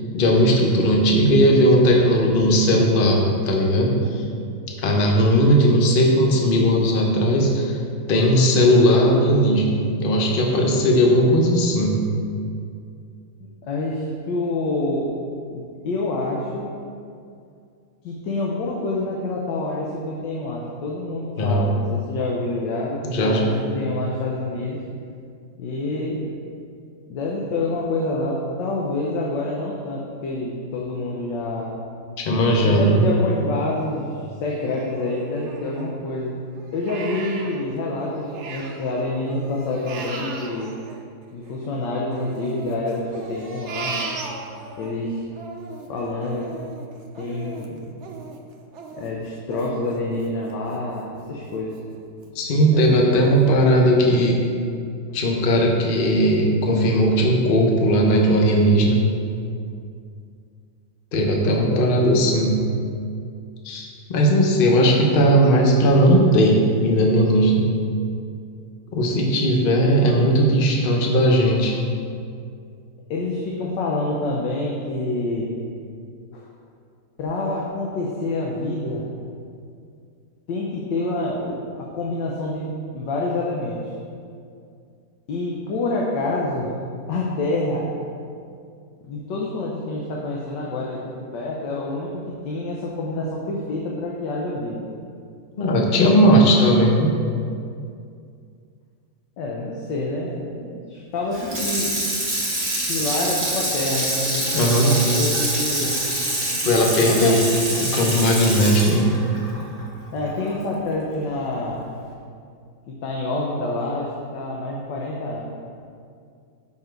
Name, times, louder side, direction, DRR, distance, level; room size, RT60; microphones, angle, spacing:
voice 1, 0.1-4.2 4.8-7.8 8.1-12.1 21.4-21.7 23.0-23.6 32.2-33.1 52.3-54.4 55.1-59.1 61.1-62.7 63.6-67.6 68.9-71.7 95.6-97.1 104.5-104.9 106.6-107.4 107.8-109.2, equal, 40° left, 0 dB, 0.8 m, -17 dB
voice 2, 13.4-15.1 15.5-16.7 18.0-24.8 25.6-26.3 27.1-31.8 32.6-36.4 36.7-40.7 41.3-44.3 44.8-45.2 45.9-46.5 47.2-47.8 48.9-51.8 52.7-53.4 61.4-61.9 73.1-75.5 76.3-76.5 77.2-79.1 80.5-82.7 82.9-83.9 85.3-86.7 87.1-87.9 89.1-94.8 96.3-96.5 99.4-101.9 102.9-106.0 107.1-107.4 110.1-111.9 112.9-115.4, left 2 dB, 70° left, -3 dB, 1.4 m, -27 dB
Crying sobbing, 34.5-36.1 36.6-38.9 39.2-41.7 42.1-44.9 45.3-50.8 51.2-51.3 51.8-52.3 52.8-52.9 53.4-53.5, right 4 dB, 80° right, 0.6 m, -37 dB
Water tap faucet / Sink (filling or washing), 101.3-110.5 110.9-111.0, right 1 dB, 25° right, 1.9 m, -25 dB
7.2 x 5.7 x 4.5 m, 2.3 s
omnidirectional pair, 2.1 m